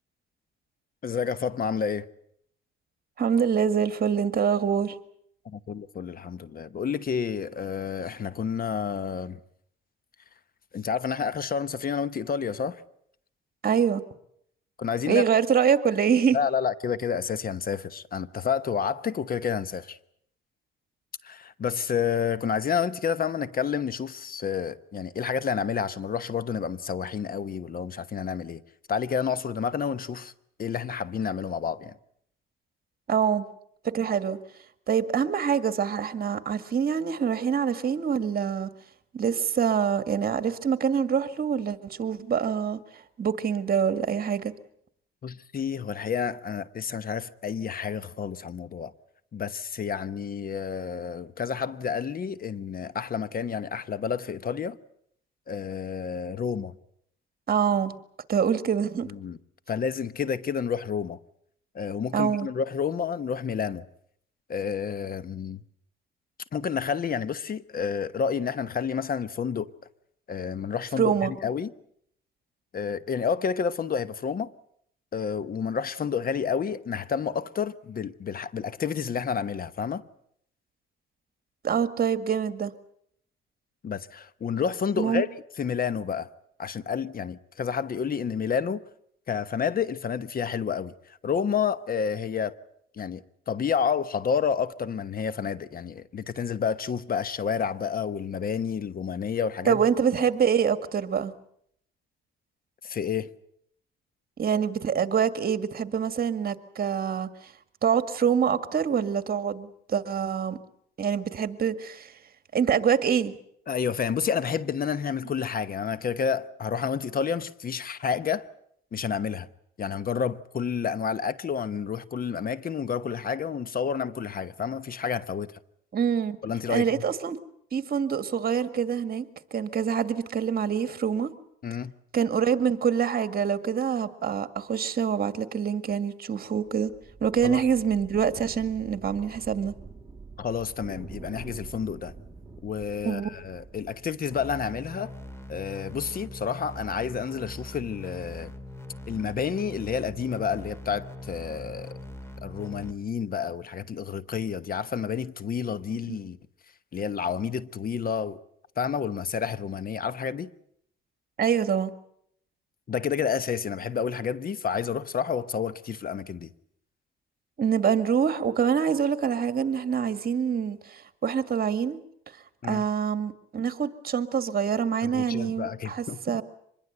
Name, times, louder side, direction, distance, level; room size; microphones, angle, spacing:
voice 1, 1.0-2.1 5.4-9.4 10.7-12.8 14.8-15.2 16.3-20.0 21.2-28.6 28.9-30.3 30.6-31.9 45.2-48.9 49.3-54.8 55.5-56.7 59.1-59.4 59.7-61.2 61.7-63.9 64.5-65.6 66.5-69.7 70.3-71.7 72.7-74.5 75.1-80.0 83.8-85.3 85.6-86.3 86.6-88.8 89.3-92.6 93.0-99.8 102.8-103.3 113.7-118.5 118.9-119.5 119.8-125.5 126.4-127.0 131.6-131.9 137.4-137.6 140.4-142.1 142.6-145.1 145.5-148.5 149.1-151.9 152.4-156.4 156.9-158.4 158.8-160.5 162.9-166.5 172.6-172.9 175.0-176.2, left 7 dB, 45° left, 1.1 m, -29 dB
voice 2, 3.2-5.0 13.6-14.0 15.1-16.4 33.1-33.5 33.9-34.4 34.9-38.7 39.1-42.8 43.2-44.5 57.5-57.9 58.3-59.1 62.1-62.5 71.0-71.3 81.6-82.7 85.0-85.2 99.7-101.3 104.4-107.3 107.8-110.6 111.0-112.1 112.5-113.3 125.9-126.4 126.7-127.4 127.7-129.3 129.5-131.3 132.1-136.9 137.2-139.7 143.0-143.3 156.1-156.2 161.4-161.9 167.6-172.0 172.7-176.4, right 7 dB, 50° right, 1.9 m, -25 dB
sound 1, 136.7-145.1, right 3 dB, 15° right, 3.3 m, -46 dB
sound 2, 144.3-152.9, left 1 dB, 15° left, 2.6 m, -42 dB
25.0 x 21.0 x 8.1 m
cardioid pair, 90°, 20 cm